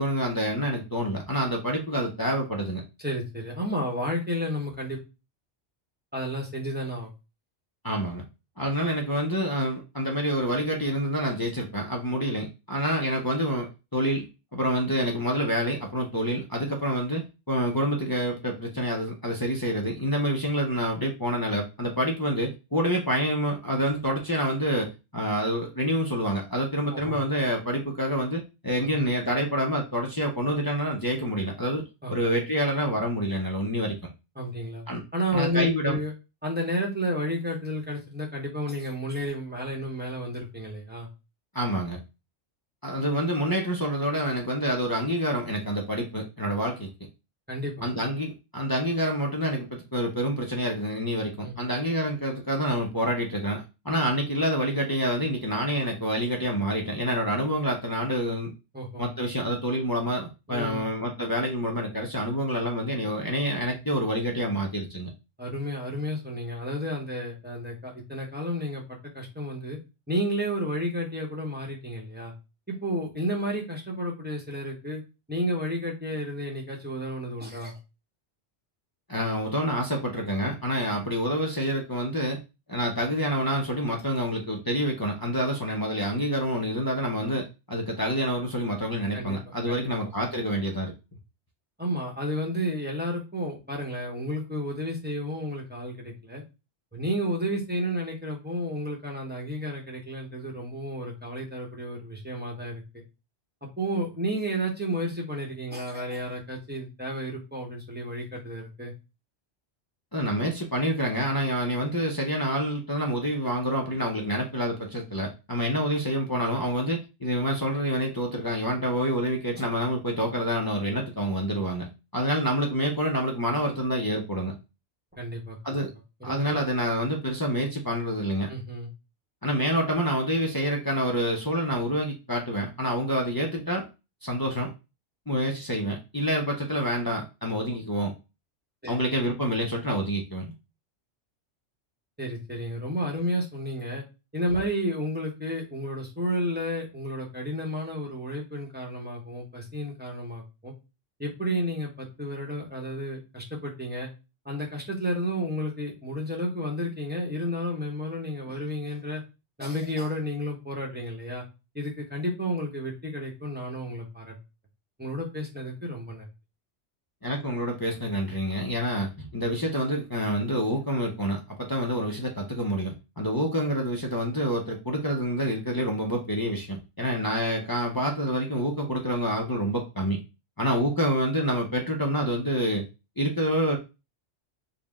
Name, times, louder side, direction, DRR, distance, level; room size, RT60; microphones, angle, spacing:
voice 1, 0.0-2.8 7.8-8.2 8.6-14.3 14.5-34.0 34.9-35.0 35.3-36.0 41.5-42.0 42.8-46.9 47.8-58.5 59.0-65.1 79.1-82.4 82.7-90.9 110.1-124.6 125.6-125.9 126.2-128.5 129.4-133.9 134.2-134.7 135.3-138.1 138.9-140.5 167.2-180.2 180.6-182.8 183.2-183.8, equal, 30° left, 0 dB, 0.4 m, -27 dB
voice 2, 3.0-5.0 6.1-7.1 24.1-24.2 26.9-27.2 28.9-29.1 32.0-32.1 34.4-34.8 35.1-36.1 36.4-41.1 47.5-47.9 51.4-51.6 58.7-59.1 60.5-60.9 65.4-69.8 70.1-72.3 72.7-75.0 75.3-77.7 89.1-89.9 91.8-96.4 96.9-103.0 103.6-108.9 125.1-125.8 126.2-126.9 128.5-128.9 138.8-139.0 142.2-144.0 144.3-150.7 151.2-154.1 154.4-159.2 159.6-161.4 161.7-164.3 165.0-166.3, equal, 10° right, -2 dB, 0.9 m, -31 dB
4.0 x 2.1 x 3.4 m, 0.28 s
omnidirectional pair, 1.2 m